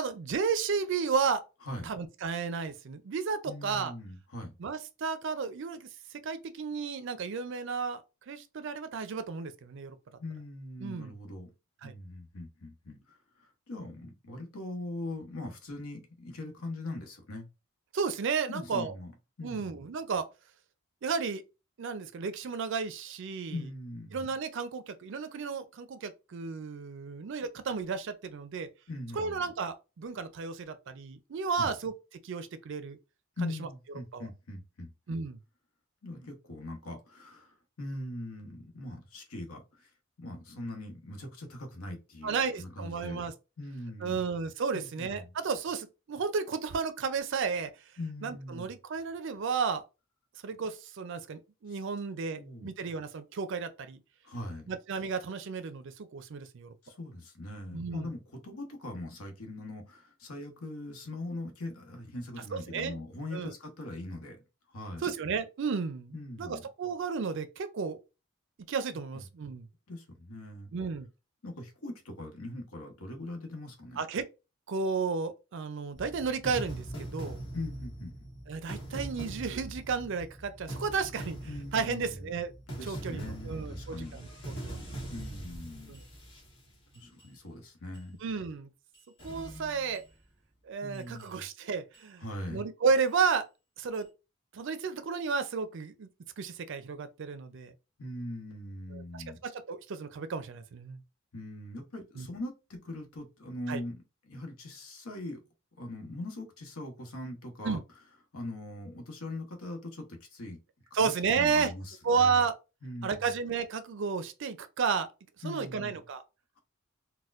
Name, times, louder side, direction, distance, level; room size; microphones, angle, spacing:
voice 1, 0.0-1.4 1.8-3.9 4.6-5.9 6.2-10.0 10.8-11.1 11.8-11.9 17.9-18.9 19.4-20.3 21.0-21.4 21.8-23.6 24.1-28.7 29.1-31.9 32.2-33.0 33.4-33.7 34.1-34.3 35.1-35.4 42.2-43.3 44.0-47.7 48.2-49.8 50.4-54.0 54.7-56.7 57.7-58.1 62.5-63.0 63.3-63.5 65.0-68.0 68.7-69.7 70.7-71.1 74.0-74.3 74.7-77.4 78.5-81.4 81.7-82.5 82.8-84.3 84.6-84.8 85.9-86.0 88.2-88.7 89.2-90.0 90.7-92.2 92.5-93.5 93.8-94.1 94.5-96.1 96.4-97.7 98.9-101.0 102.2-102.3 103.7-103.8 107.6-107.8 110.9-111.7 112.0-112.6 113.0-115.1 115.4-116.2, right 5 dB, 60° right, 0.4 m, -32 dB
voice 2, 3.4-4.5 10.2-11.5 11.8-17.5 18.5-19.1 19.4-19.8 23.5-24.3 28.9-29.5 31.6-31.7 33.4-35.2 36.0-39.9 40.2-44.2 44.7-45.3 48.0-48.8 51.7-51.8 52.3-52.7 54.2-54.7 56.8-64.4 64.7-65.1 66.1-66.6 69.9-70.7 71.4-74.0 77.5-78.3 81.5-82.3 82.8-84.2 85.1-85.9 86.9-88.2 90.8-91.4 92.2-92.6 98.0-99.4 101.3-105.4 105.8-107.8 108.3-110.6 111.0-112.4 112.8-113.3 115.4-116.0, left 1 dB, 85° left, 0.9 m, -41 dB
sound 1, 75.9-87.2 87.9-88.0 88.9-90.2 90.9-91.2 91.9-92.0 92.9-93.2 93.9-94.0, right 1 dB, 55° left, 1.5 m, -42 dB
4.2 x 2.2 x 2.4 m
head